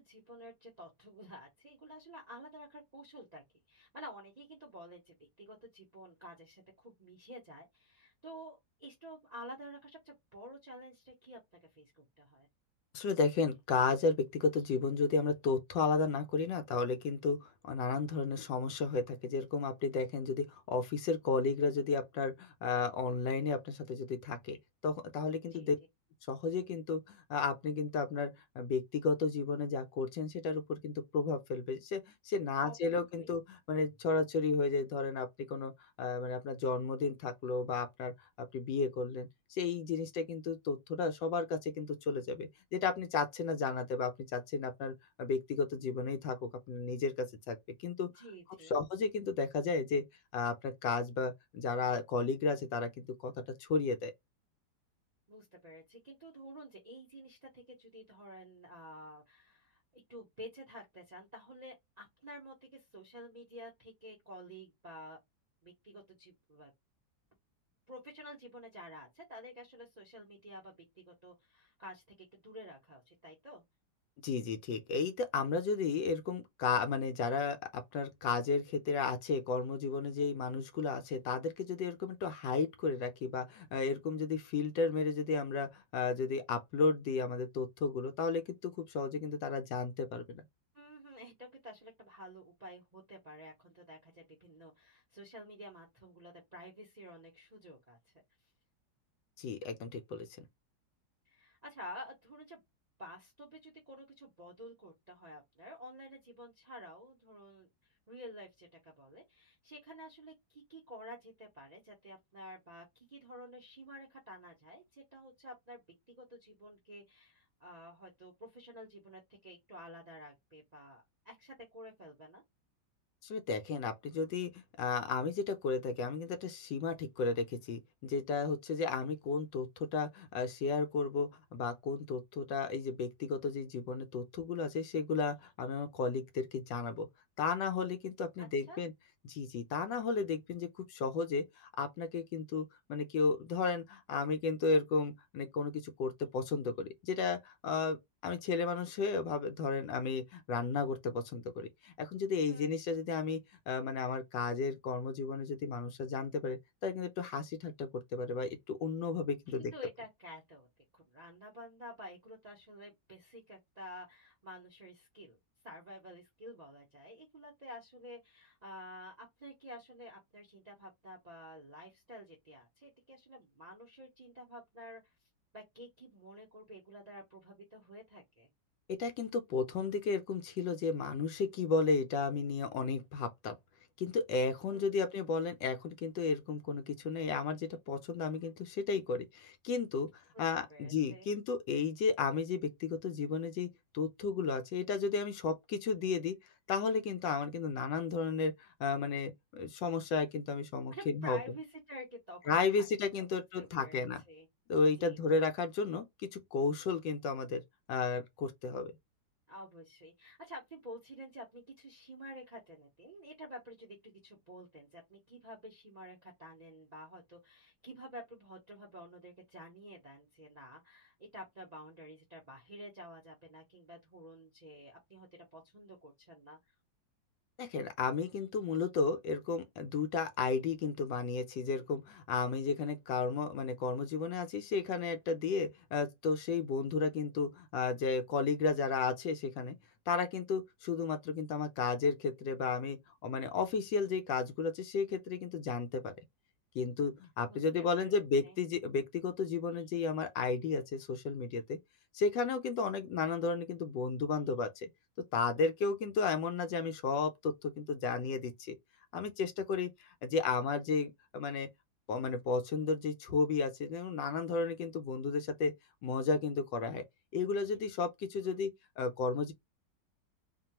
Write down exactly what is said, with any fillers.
জীবনের যে তথ্যগুলো আছে এগুলো আসলে আলাদা রাখার কৌশলটা কি? মানে অনেকেই কিন্তু বলে যে ব্যক্তিগত জীবন কাজের সাথে খুব মিশে যায়। তো এসব আলাদা রাখার সবচেয়ে বড় চ্যালেঞ্জটা কি আপনাকে ফেস করতে হয়? আসলে দেখেন, কাজ আর ব্যক্তিগত জীবন যদি আমরা তথ্য আলাদা না করি না, তাহলে কিন্তু অ নানান ধরনের সমস্যা হয়ে থাকে। যেরকম আপনি দেখেন, যদি অফিসের কলিগরা যদি আপনার আ অনলাইনে আপনার সাথে যদি থাকে, তখ তাহলে কিন্তু জি, দেখ জি। সহজেই কিন্তু আ আপনি কিন্তু আপনার আ ব্যক্তিগত জীবনে যা করছেন সেটার উপর কিন্তু প্রভাব ফেলবে। সে সে না চাইলেও অবশ্যই। কিন্তু মানে ছড়াছড়ি হয়ে যায়। ধরেন আপনি কোনো আ মানে আপনার জন্মদিন থাকলো বা আপনার আপনি বিয়ে করলেন। সেই জিনিসটা কিন্তু তথ্যটা সবার কাছে কিন্তু চলে যাবে। যেটা আপনি চাচ্ছেন না জানাতে বা আপনি চাচ্ছেন না আপনার আ ব্যক্তিগত জীবনেই থাকুক, আপনার নিজের কাছে থাকবে। কিন্তু জি, খুব জি। সহজে কিন্তু দেখা যায় যে আ আপনার কাজ বা যারা কলিগরা আছে তারা কিন্তু কথাটা ছড়িয়ে দেয়। বুঝতে পেরেছি। কিন্তু ধরুন যে এই জিনিসটা থেকে যদি ধরেন আ একটু বেঁচে থাকতে চান, তাহলে আপনার মতে কি সোশ্যাল মিডিয়া থেকে কলিগ বা ব্যক্তিগত জীব বা প্রফেশনাল জীবনে যারা আছে তাদেরকে আসলে সোশ্যাল মিডিয়া বা ব্যক্তিগত কাজ থেকে একটু দূরে রাখা উচিত, তাই তো? জি, জি, ঠিক। এইটা আমরা যদি এরকম কা মানে যারা আপনার কাজের ক্ষেত্রে আছে, কর্মজীবনে যেই মানুষগুলো আছে, তাদেরকে যদি এরকম একটু হাইড করে রাখি বা আ এরকম যদি ফিল্টার মেরে যদি আমরা আ যদি আপলোড দিই আমাদের তথ্যগুলো, তাহলে কিন্তু খুব সহজে কিন্তু তারা জানতে পারবে না। হুম, হুম। এটাও কিন্তু আসলে একটা ভালো উপায় হতে পারে। এখন তো দেখা যায় বিভিন্ন সোশ্যাল মিডিয়া মাধ্যমগুলোতে প্রাইভেসির অনেক সুযোগ আছে। জি, একদম ঠিক বলেছেন। আচ্ছা, ধরুন যে বাস্তবে যদি কোনো কিছু বদল করতে হয় আপনার অনলাইনে জীবন ছাড়াও ধরুন রিয়েল লাইফ যেটাকে বলে, সেখানে আসলে কি, কি করা যেতে পারে যাতে আপনার বা কি, কি ধরনের সীমারেখা টানা যায় যেটা হচ্ছে আপনার ব্যক্তিগত জীবনকে আ হয়তো প্রফেশনাল জীবনের থেকে একটু আলাদা রাখবে বা একসাথে করে ফেলবে না? আসলে দেখেন, আপনি যদি আ আমি যেটা করে থাকি, আমি কিন্তু একটা সীমা ঠিক করে রেখেছি। যেটা হচ্ছে যে আমি কোন তথ্যটা আ শেয়ার করব বা কোন তথ্যটা এই যে ব্যক্তিগত যে জীবনের তথ্যগুলো আছে সেগুলা আমি আমার কলিগদেরকে জানাবো। তা না হলে কিন্তু আপনি আচ্ছা। দেখবেন জি, জি। তা না হলে দেখবেন যে খুব সহজে আপনাকে কিন্তু মানে কেউ ধরেন আমি কিন্তু এরকম মানে কোনো কিছু করতে পছন্দ করি। যেটা আ আমি ছেলে মানুষ হয়ে ভাবে ধরেন আমি রান্না করতে পছন্দ করি। এখন যদি এই হুম, জিনিসটা যদি আমি আ মানে আমার কাজের কর্মজীবনে যদি মানুষরা জানতে পারে, তারা কিন্তু একটু হাসি ঠাট্টা করতে পারে বা একটু অন্যভাবে কিন্তু কিন্তু দেখতে এটা পারে। কেন? দেখুন রান্না-বান্না বা এগুলো তো আসলে বেসিক একটা মানুষের স্কিল, সার্ভাইভাল স্কিল বলা যায়। এগুলাতে আসলে আ আপনার কি আসলে আপনার চিন্তাভাবনা বা লাইফস্টাইল যেটি আছে, এটা কি আসলে মানুষের চিন্তাভাবনার বা কে কি মনে করবে এগুলা দ্বারা প্রভাবিত হয়ে থাকে? এটা কিন্তু প্রথম দিকে এরকম ছিল যে মানুষে কি বলে এটা আমি নিয়ে অনেক ভাবতাম। কিন্তু এখন হুম, যদি হুম। আপনি বলেন এখন কিন্তু এরকম কোনো কিছু নেই। আমার যেটা পছন্দ আমি কিন্তু সেটাই করি। কিন্তু আ বুঝতে জি, পেরেছি। কিন্তু এই যে আমি যে ব্যক্তিগত জীবনে যেই তথ্যগুলো আছে এটা যদি আমি সবকিছু দিয়ে দিই তাহলে কিন্তু আমার কিন্তু নানান ধরনের আ মানে সমস্যায় কিন্তু আমি মানে সম্মুখীন হব। প্রাইভেসিটা আরকি তখন থাকে প্রাইভেসিটা না। কিন্তু একটু বুঝতে থাকে না। পেরেছি। তো জি, এইটা ধরে জি। রাখার জন্য কিছু কৌশল কিন্তু আমাদের আ করতে হবে। অবশ্যই। আচ্ছা, আপনি বলছিলেন যে আপনি কিছু সীমারেখা টেনে দেন। এটার ব্যাপারে যদি একটু কিছু বলতেন যে আপনি কিভাবে সীমারেখা টানেন বা হয়তো কিভাবে আপনি ভদ্রভাবে অন্যদেরকে জানিয়ে দেন যে না, এটা আপনার বাউন্ডারিজ, এটার বাহিরে যাওয়া যাবে না কিংবা ধরুন যে আপনি হয়তো এটা পছন্দ করছেন না। দেখেন, আমি কিন্তু মূলত এরকম দুই টা আইডি কিন্তু বানিয়েছি। যেরকম আমি যেখানে কর্ম মানে কর্মজীবনে আছি সেখানে একটা দিয়ে আ তো সেই বন্ধুরা কিন্তু আ যে কলিগরা যারা আছে সেখানে, তারা কিন্তু শুধুমাত্র কিন্তু আমার কাজের ক্ষেত্রে বা আমি অ মানে অফিসিয়াল যেই কাজগুলো আছে সেই ক্ষেত্রে কিন্তু জানতে পারে। কিন্তু আপনি যদি বুঝতে বলেন যে পেরেছি। ব্যক্তি যে ব্যক্তিগত জীবনের যেই আমার আইডি আছে সোশ্যাল মিডিয়াতে, সেখানেও কিন্তু অনেক নানা ধরনের কিন্তু বন্ধু-বান্ধব আছে। তো তাদেরকেও কিন্তু এমন না যে আমি সব তথ্য কিন্তু জানিয়ে দিচ্ছি। আমি চেষ্টা করি যে আমার যে মানে প মানে পছন্দের যে ছবি আছে যেমন নানান ধরনের কিন্তু বন্ধুদের সাথে মজা কিন্তু করা হয়। এগুলা যদি সবকিছু যদি আ কর্মজী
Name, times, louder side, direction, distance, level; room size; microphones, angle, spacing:
voice 1, 0.0-12.5 25.5-25.7 32.5-33.3 48.0-48.8 55.3-65.2 65.6-66.7 67.9-73.6 90.7-98.1 101.3-102.6 103.0-107.7 108.1-122.4 138.4-138.8 152.5-152.7 159.5-160.7 160.9-165.4 165.6-175.0 175.5-178.5 184.7-185.1 190.3-191.3 200.9-204.5 205.0-205.2 209.5-226.6 247.4-248.6 267.7-267.8, equal, 65° right, 0.4 m, -51 dB
voice 2, 12.9-24.6 24.8-25.8 26.3-35.7 36.0-38.1 38.4-44.9 45.2-47.6 47.8-48.1 48.7-50.0 50.3-54.1 74.2-90.4 99.4-100.3 123.2-137.1 137.4-138.9 139.2-153.4 153.7-159.7 178.9-183.5 184.0-190.1 190.4-196.4 196.7-201.4 202.5-204.2 204.7-206.0 206.3-207.6 207.9-209.0 227.6-239.8 240.1-246.1 246.7-251.8 252.1-254.9 255.3-258.7 259.1-261.7 262.1-265.7 266.0-267.0 267.3-268.7 269.0-269.5, left 4 dB, 75° left, 1.2 m, -33 dB
3.0 x 2.2 x 2.8 m
omnidirectional pair, 2.0 m